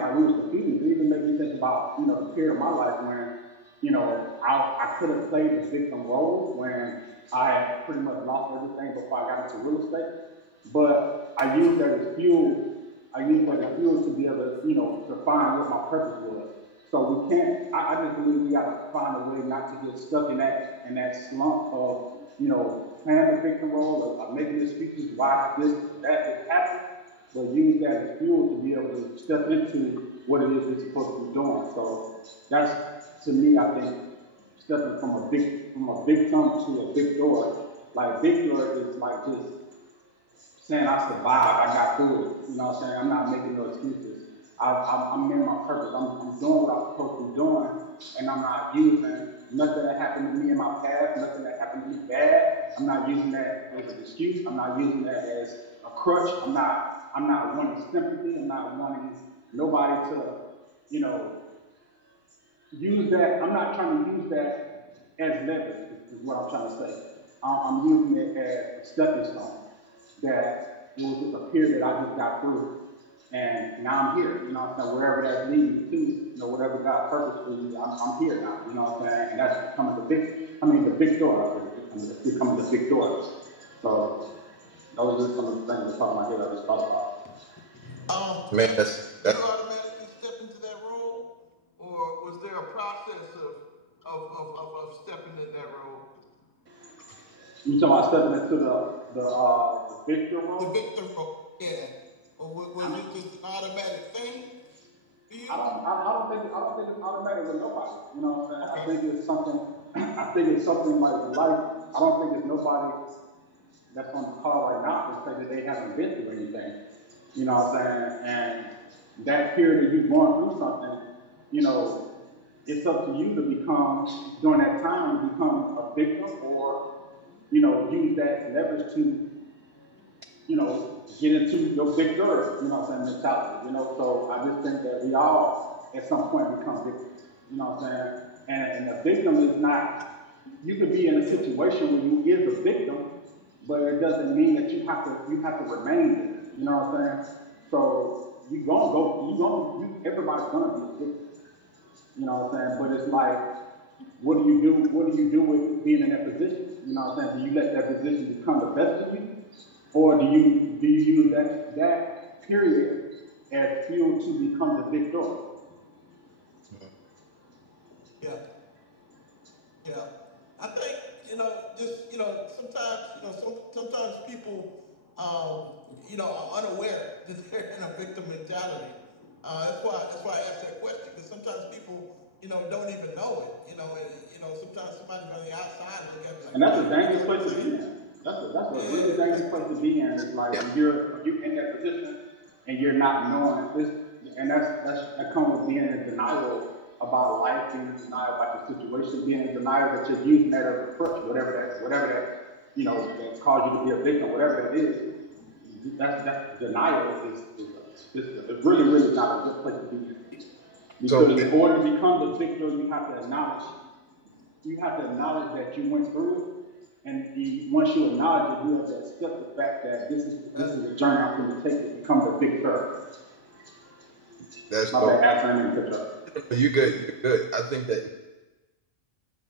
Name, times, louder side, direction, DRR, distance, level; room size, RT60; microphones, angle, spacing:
voice 1, 0.0-3.3 3.8-6.9 7.3-10.1 10.6-11.0 11.4-12.6 13.1-16.5 16.9-20.6 20.8-22.0 22.4-22.7 23.0-26.8 27.3-29.9 30.3-32.0 32.2-32.7 33.2-33.9 34.7-35.4 35.7-37.5 37.9-39.4 40.7-44.1 44.6-47.7 48.0-49.2 49.5-53.9 54.2-55.5 55.8-56.8 57.1-59.1 59.5-60.3 60.9-61.3 62.7-64.5 65.2-65.8 66.1-66.9 67.4-68.6 69.0-69.6 70.2-70.5 71.0-72.6 73.3-80.2 80.6-84.3 84.8-87.0 87.4-87.5 96.8-96.9 97.4-98.8 99.1-99.8 100.1-100.7 102.8-102.9 105.5-109.6 109.9-111.6 111.9-112.9 113.9-116.7 117.3-118.7 119.2-121.0 121.5-122.0 122.7-126.8 127.5-129.2 130.5-135.5 135.9-136.9 137.5-138.1 138.5-139.9 140.6-143.0 143.6-147.2 147.7-148.1 148.4-151.1 152.2-153.4 154.2-156.5 156.8-159.2 159.9-162.0 162.5-162.9 163.5-165.3 186.5-187.9 188.2-192.1 192.7-193.9 194.2-196.6 197.0-198.5 198.8-202.2 202.8-205.0 205.6-210.2 211.0-213.7 214.6-216.4 217.0-219.3 219.6-222.8 224.5-226.0, right 1 dB, 70° right, -1 dB, 2.1 m, -25 dB
voice 2, 13.2-13.8 53.7-53.9 87.2-87.3 87.8-88.4 88.7-88.8 89.3-91.2 91.8-93.5 94.0-96.2 100.6-101.2 101.6-101.9 102.4-104.5 105.3-105.6 108.6-108.9 119.1-119.3 127.3-127.4 129.9-130.0 130.4-130.5 131.1-131.2 137.5-137.9 138.1-138.5 140.4-140.6 141.3-141.4 143.4-143.5 147.5-147.6 151.7-151.8 152.1-152.2 154.0-154.1 165.7-167.1 167.4-168.6 169.1-169.5 169.8-174.7 175.2-182.0 182.4-187.7 188.7-189.4 189.8-189.9 205.0-205.8 210.8-210.9 214.4-214.5 220.5-220.7, left 2 dB, 15° left, 3 dB, 0.9 m, -34 dB
voice 3, 88.5-89.0 89.2-89.3 166.8-166.9 190.5-190.6 211.1-211.3 224.7-225.2 226.5-228.1, right 5 dB, 90° right, 7 dB, 0.3 m, -24 dB
7.6 x 6.8 x 5.6 m, 1.1 s
omnidirectional pair, 1.4 m